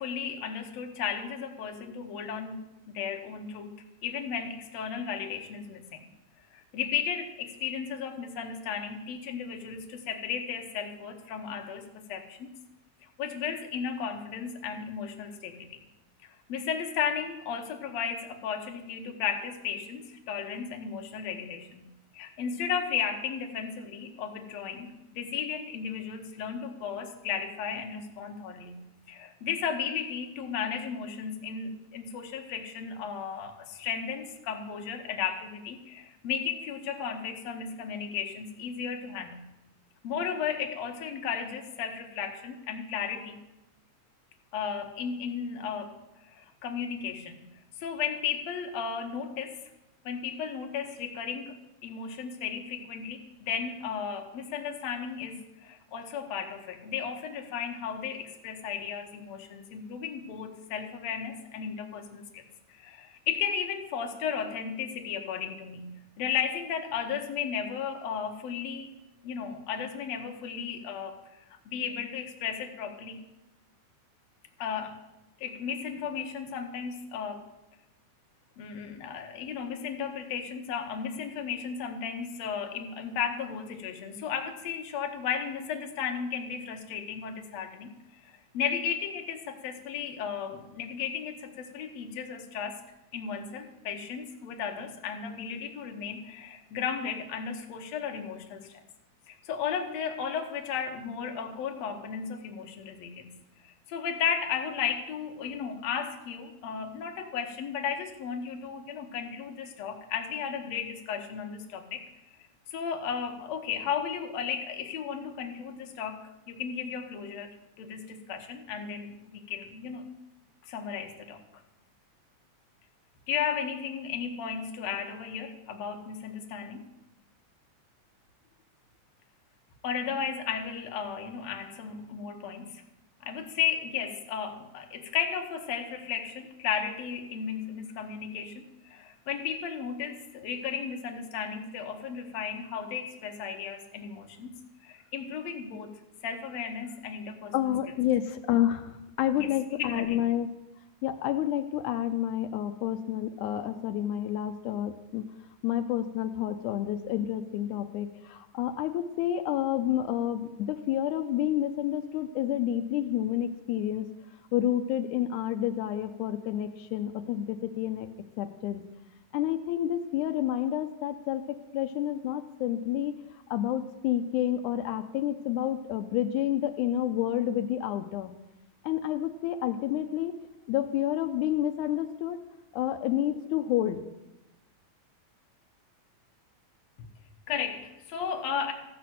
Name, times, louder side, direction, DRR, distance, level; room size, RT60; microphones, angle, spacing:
voice 1, 0.0-2.6 2.9-3.8 4.0-6.1 6.5-12.5 13.2-15.8 16.2-21.9 22.1-39.5 40.0-43.4 44.5-46.0 46.2-47.5 47.8-49.6 50.1-51.6 51.8-62.4 62.7-68.9 69.2-71.2 71.7-73.2 74.6-75.0 75.4-77.5 78.6-87.9 88.2-92.8 93.1-98.8 99.3-103.3 103.6-112.0 112.7-120.1 120.6-121.4 123.3-126.8 129.8-132.8 133.2-144.5 144.8-147.7 149.4-150.3 187.5-188.7, left 7 dB, 70° left, 4 dB, 2.2 m, -34 dB
voice 2, 147.5-150.5 151.0-155.3 155.6-164.1 164.5-168.1 168.4-168.8 169.3-173.2 173.5-178.3 178.8-180.4 180.7-182.4 182.7-184.0, left 11 dB, 85° left, 7 dB, 2.1 m, -29 dB
14.5 x 6.0 x 7.6 m, 0.97 s
omnidirectional pair, 3.4 m